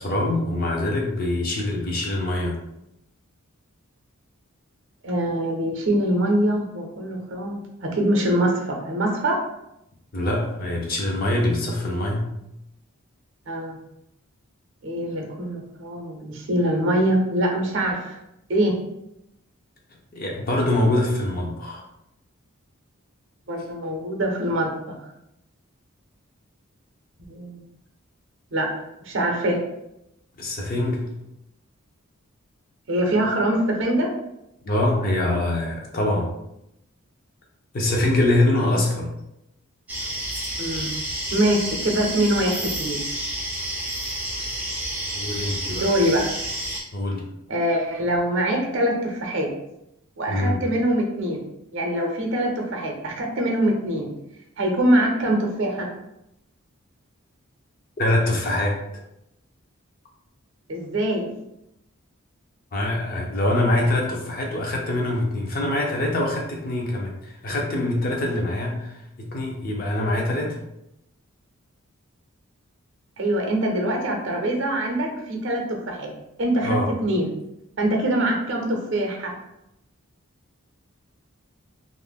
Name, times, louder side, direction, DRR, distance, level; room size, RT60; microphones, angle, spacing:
voice 1, 0.0-2.6 10.1-12.3 20.1-21.8 30.4-31.1 34.6-36.3 37.7-39.1 45.1-45.8 46.9-47.2 50.3-50.6 58.0-58.8 62.7-68.9 69.2-70.6 76.6-76.9, left 1 dB, 40° left, -1 dB, 0.5 m, -24 dB
voice 2, 5.0-9.4 13.5-13.8 14.8-18.2 18.5-18.7 23.5-25.0 27.3-27.6 28.5-28.7 29.0-29.6 32.9-34.1 40.6-40.9 41.3-43.0 45.7-46.3 47.5-49.5 50.2-51.4 51.7-54.1 54.6-55.9 60.7-61.3 73.2-76.1 76.4-76.8 77.0-77.3 77.8-79.3, right 1 dB, 55° right, 1 dB, 0.6 m, -23 dB
sound 1, 39.9-46.8, right 1 dB, 5° right, 0.4 m, -30 dB
2.5 x 2.1 x 3.4 m, 0.83 s
head